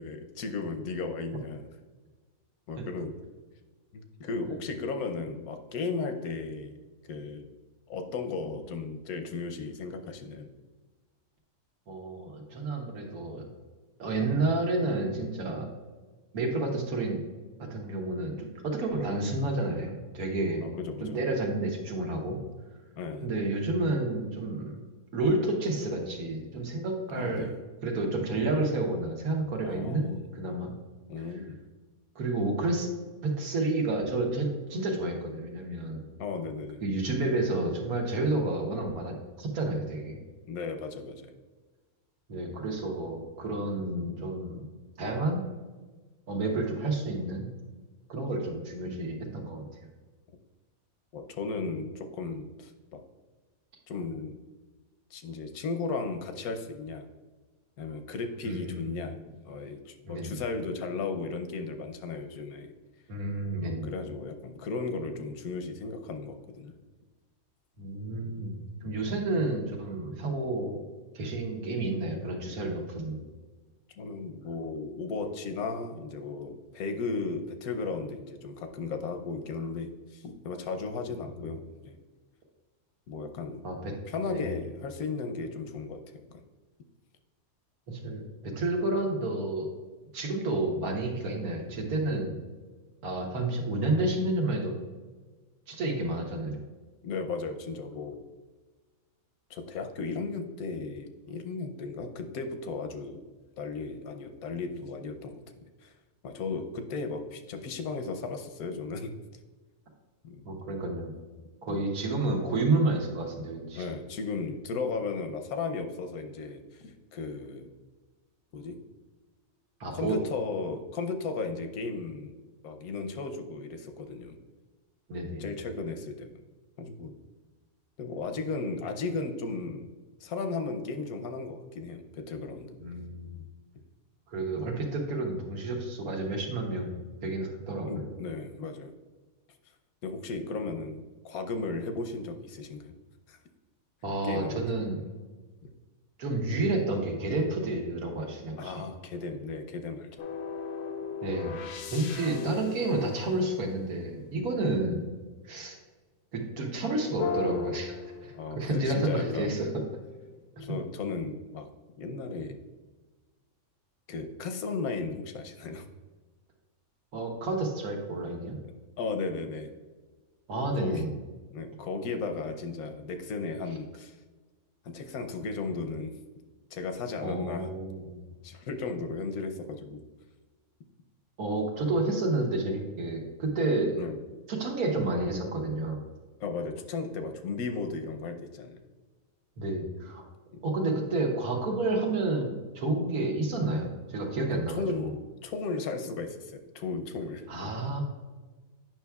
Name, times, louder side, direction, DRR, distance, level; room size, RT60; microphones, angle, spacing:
voice 1, 0.0-1.7 2.7-3.2 3.9-6.8 7.1-7.4 7.9-10.5 20.6-21.2 23.0-23.3 27.1-27.6 29.6-30.3 31.1-31.6 36.2-36.8 40.5-41.3 51.1-53.0 53.9-54.4 55.1-57.1 57.8-59.2 59.4-62.7 63.6-66.7 74.0-82.0 83.1-83.6 84.1-86.0 86.3-86.4 97.0-98.2 99.5-103.2 103.6-105.4 105.8-105.9 106.2-109.1 110.2-110.5 111.7-111.8 113.7-117.7 118.5-118.8 119.9-122.4 122.6-124.4 125.4-126.3 126.8-127.2 128.0-129.9 130.2-132.8 137.8-138.9 140.0-142.9 143.3-143.4 144.2-144.6 148.6-150.2 158.3-159.5 160.6-161.7 162.0-162.6 164.1-165.9 169.0-169.7 170.8-171.1 171.5-174.2 174.8-176.1 176.7-177.7 178.4-180.0 184.0-184.2 186.4-188.8 190.5-190.6 194.5-197.4, left 4 dB, 90° left, 7 dB, 1.1 m, -35 dB
voice 2, 11.9-13.5 14.0-15.7 16.3-17.2 17.6-20.6 21.0-22.4 23.2-24.8 25.1-27.5 27.8-30.7 32.1-32.9 33.2-36.0 36.8-40.2 42.3-44.7 45.0-45.5 46.3-47.5 48.1-49.6 58.4-59.2 60.1-60.4 63.1-63.9 67.8-70.8 71.1-73.2 83.6-83.9 84.3-84.6 87.9-89.7 90.1-92.4 93.0-94.7 95.7-96.6 110.4-111.1 111.6-113.9 119.8-120.2 125.1-125.5 132.8-133.4 134.3-138.1 144.0-145.0 146.2-148.7 151.2-151.6 151.9-155.0 155.5-155.8 156.3-158.0 158.2-159.7 167.1-168.6 170.5-171.1 177.2-178.2 181.4-184.0 184.5-186.0 189.6-190.2 190.6-195.1 197.5-198.0, right 2 dB, 85° right, 1 dB, 1.5 m, -30 dB
sound 1, 150.2-154.3 157.2-158.7 159.2-161.0, left 5 dB, 65° left, 0.6 m, -37 dB
9.0 x 5.8 x 2.3 m, 1.3 s
omnidirectional pair, 1.5 m